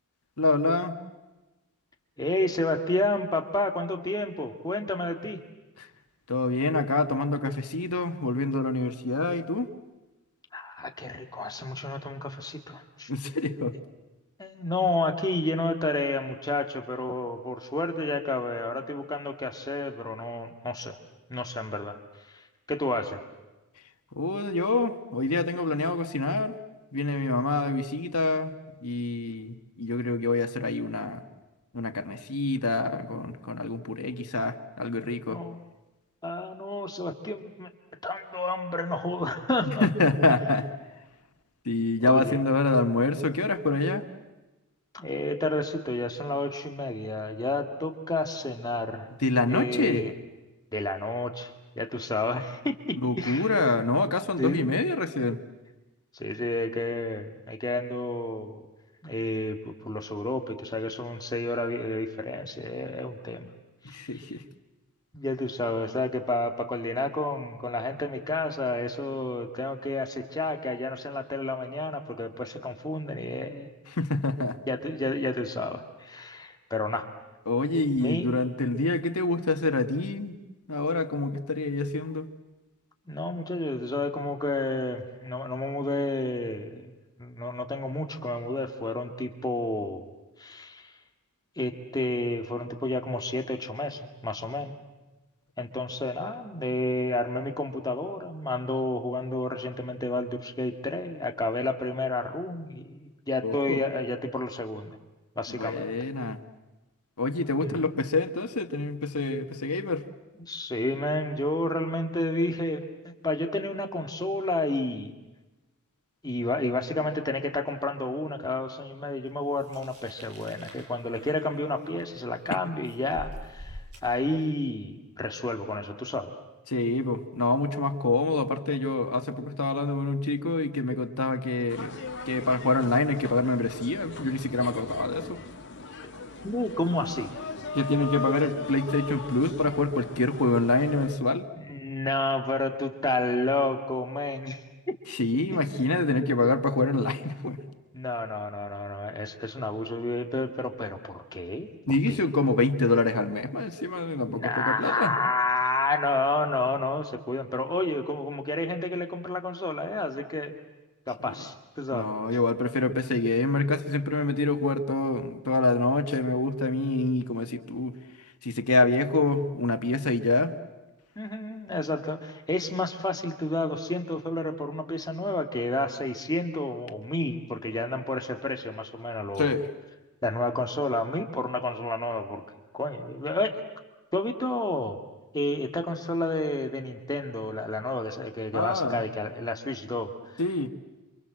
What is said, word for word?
La, la, Hey, Sebastián, papá, ¿cuánto tiempo? Cuéntame de ti. todo bien acá tomando cafecito, volviendo a la universidad, ¿y tú? Ah, qué rico, hace mucho no tomo un cafecito. ¿En serio? Eh, No, aquí lleno de tareas, muchacho, pero por suerte ya acabé. Ahora estoy buscando qué hacer, pero no, no sé, no sé en verdad. ¿Qué tú haces? Uh, yo hoy día tengo planeado cocinar, viene mi mamá de visita y, y yo creo que voy a hacer ahí una, una carnecita con, con algún puré quizás, algo rico. No. Ah, no, Sebastián, me me está dando hambre, no jodas. Y ya va siendo hora de Oye, almuerzo, ¿qué horas por allá? eh, tardecito, ya son las ocho y media, ya toca cenar ¿De la noche? eh, de la noche, ya tú sabes. Locura, ¿no? ¿Acaso son dos y media Sí, recién? sí, sí, hay que, hay que ando eh, por, por los Europa y tú sabes que son seis horas de de diferencia, es, es un tema. Ya tú sabes, sabes que para coordinar con, con la gente en mi casa, eso tengo que acechar que allá no sean las tres de la mañana porque después se confunden y eh, ya, tú- ya, ya tú sabes. Pero nada, Oye, ¿y durante el mi, día qué te gusta hacer a ti? Ahora, ¿como que estarías haciendo? no muchachos, tú sabes como que no, no me mudé, no, no tengo mucho que me mudé, fueron tipo... Este, fueron tipo ya como siete, ocho meses, más o menos. Entonces, nada, de, armé mi computadora, ando jugando recientemente Baldur's Gate tres, acabé la primera run y ya estoy, ya Oh, estoy por la segunda, básicamente. buena. Oye, ¿te gustan los P C Ujú. entonces? ¿Tenés un P C, P C gamer? Sí, man, yo realmente dije, para yo tener una consola y, y, ba- y básicamente tener que estar comprando una cada dos años y medio, yo me voy a armar una P C buena, que cuando le quiera cambiar una pieza, se la cambio y ya ahí resuelvo con eso, tú sabes. Sí, pues, no, mucho más cómodo. Aparte, yo hace poco estaba hablando con un chico y que me contaba que, que para jugar online hay que pagar membresía. Yo ni siquiera me acordaba de eso. No, ¿cómo así? Que tienen que pagar el PlayStation Plus para jugar cualquier juego online mensual. No, pero tú estás loco, men. Sí, imagínate tener que pagar para jugar online, weón. No, no, no, no, no, es, es un abuso, eh, pero, pero, pero, ¿por qué? ¿Por Y son como qué? veinte dólares al mes, más encima, tampoco es poca plata. Nah, no, no, no, se cuidan. Pero oye, como, como quiera hay gente que le compra la consola, ¿eh? Así que Sí. capaz, tú sabes. No, yo igual prefiero P C Gamer, casi siempre me tiro a jugar todo, toda la noche, me gusta a mí, y como decís tú, si se queda viejo, una pieza y ya. Ujú, exacto. Es más fácil tú dar doscientos dólares por una pieza nueva que dar seiscientos o mil porque ya andan por ese precio más o menos Sí. lo- la nueva consola. Mil por una consola nueva, porque, coño. eh, ¿Tú has visto eh, esta consola de, de Nintendo, la, la nueva que, sa- que, que van a sacar, y Ah, que la Switch dos? sí.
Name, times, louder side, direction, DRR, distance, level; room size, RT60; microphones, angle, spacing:
voice 1, 0.4-0.9 5.8-5.9 6.3-9.7 13.1-13.7 24.1-26.6 26.9-28.5 28.8-31.2 31.7-35.4 39.6-40.7 41.6-44.0 49.2-50.0 53.0-55.4 63.9-64.4 73.9-74.6 77.5-80.3 80.7-82.3 103.4-103.8 105.6-106.4 107.2-110.0 122.5-122.6 126.7-132.0 132.3-135.4 137.7-141.4 145.1-147.6 151.9-155.1 161.9-167.9 168.4-170.5 179.4-179.7 188.5-189.0 190.4-190.7, left 3 dB, 85° left, 9 dB, 1.7 m, -26 dB
voice 2, 2.2-5.4 10.5-13.1 14.4-21.0 21.3-22.0 22.3-23.2 35.3-35.6 36.2-37.7 38.0-39.9 40.3-40.4 42.0-42.4 44.9-49.1 49.5-50.1 50.7-53.6 54.4-54.8 56.1-58.6 59.0-63.5 63.8-64.2 65.1-73.7 74.7-77.1 78.0-78.4 83.1-86.9 87.2-90.1 90.4-90.9 91.6-94.7 95.6-105.0 105.4-105.9 107.6-107.9 110.5-115.1 116.2-126.3 136.4-137.3 141.6-144.9 145.5-145.6 147.9-151.7 152.1-152.3 154.3-160.6 161.1-162.1 171.2-179.5 180.2-182.4 182.7-183.6 184.1-185.0 185.3-190.1, left 2 dB, 20° left, 4 dB, 2.3 m, -30 dB
sound 1, 119.5-124.7, equal, 90° right, 7.9 m, -45 dB
sound 2, 131.7-141.2, left 4 dB, 55° left, 2.0 m, -38 dB
28.5 x 25.5 x 7.7 m, 1.1 s
head